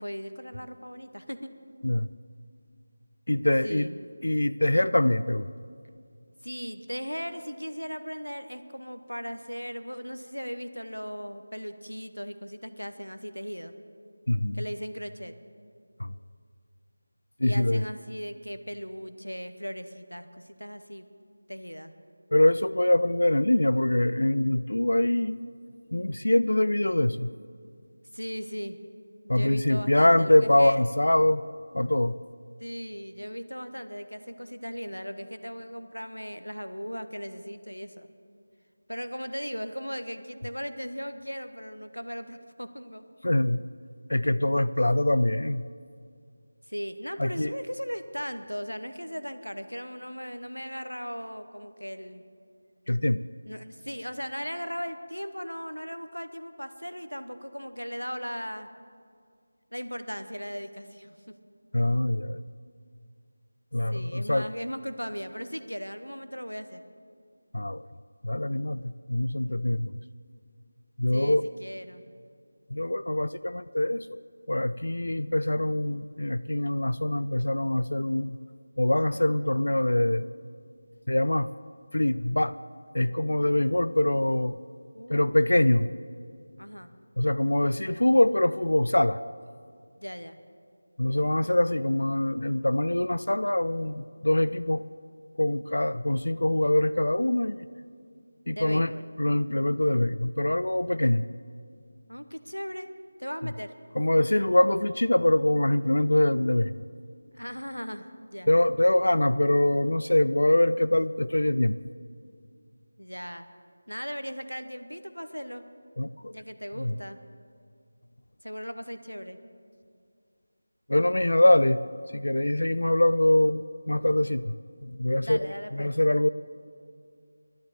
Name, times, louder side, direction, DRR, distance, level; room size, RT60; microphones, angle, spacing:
voice 1, 0.0-1.5 3.6-4.0 6.4-13.7 14.5-15.3 17.4-21.1 21.5-21.9 28.1-28.8 29.2-30.8 32.6-38.1 38.9-43.0 46.7-52.2 53.5-58.7 59.7-61.3 63.9-66.8 71.1-72.0 84.9-85.4 86.6-86.9 90.0-90.4 98.5-99.1 102.1-102.9 103.2-103.7 107.3-108.5 113.0-113.5 113.9-115.7 116.3-117.2 118.4-119.4 125.2-125.9, equal, 85° left, 10 dB, 0.9 m, -37 dB
voice 2, 3.3-3.9 4.2-5.5 14.3-14.6 16.0-16.1 17.4-17.8 22.3-25.4 25.9-27.3 29.3-31.4 31.7-32.2 43.2-43.6 44.1-45.6 47.2-47.5 52.9-53.3 61.7-62.4 63.7-64.5 67.5-67.8 68.2-69.9 71.0-71.4 72.7-74.2 74.5-78.4 78.8-80.3 81.1-81.5 81.9-82.6 82.9-84.6 85.1-85.9 87.2-89.2 91.0-94.8 95.4-97.6 98.5-98.9 99.2-101.2 103.4-103.5 104.0-106.7 108.5-111.8 116.0-116.3 116.8-116.9 120.9-121.8 122.1-124.6 124.8-126.3, left 1 dB, 60° left, 15 dB, 0.3 m, -24 dB
11.5 x 9.7 x 7.7 m, 2.2 s
figure-of-eight pair, 165°, 0 cm